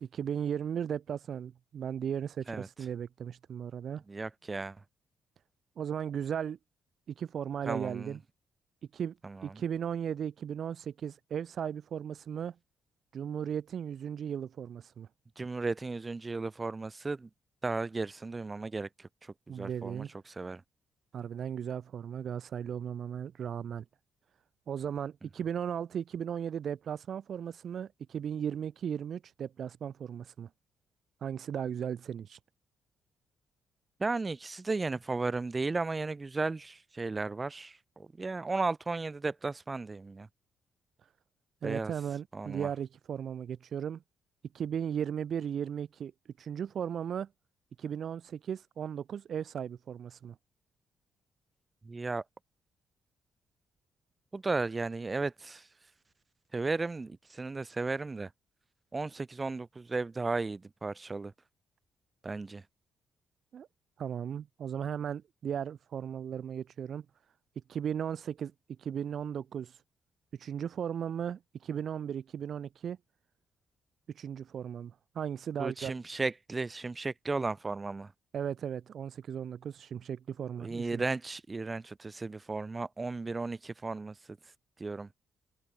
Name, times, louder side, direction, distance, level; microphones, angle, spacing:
voice 1, 0.0-4.0 5.8-6.6 7.1-8.2 8.9-9.2 9.4-12.5 13.1-15.1 19.5-20.1 21.1-23.8 24.7-30.5 31.2-32.4 41.6-44.0 44.5-46.1 46.4-47.3 47.8-50.4 63.5-63.7 64.0-67.1 67.7-68.5 68.8-69.8 70.4-73.0 74.1-75.9 78.3-81.0, right 8 dB, 60° right, 2.1 m, -36 dB
voice 2, 4.1-4.8 7.6-8.1 9.2-9.5 15.4-17.3 17.6-18.9 19.5-20.0 20.4-20.6 34.0-40.3 41.6-41.9 42.3-42.7 51.8-52.2 54.3-55.6 56.5-58.3 58.9-61.3 62.2-62.6 75.6-78.1 80.6-84.1 84.8-85.1, right 3 dB, 25° right, 3.2 m, -34 dB
cardioid pair, 90°, 0 cm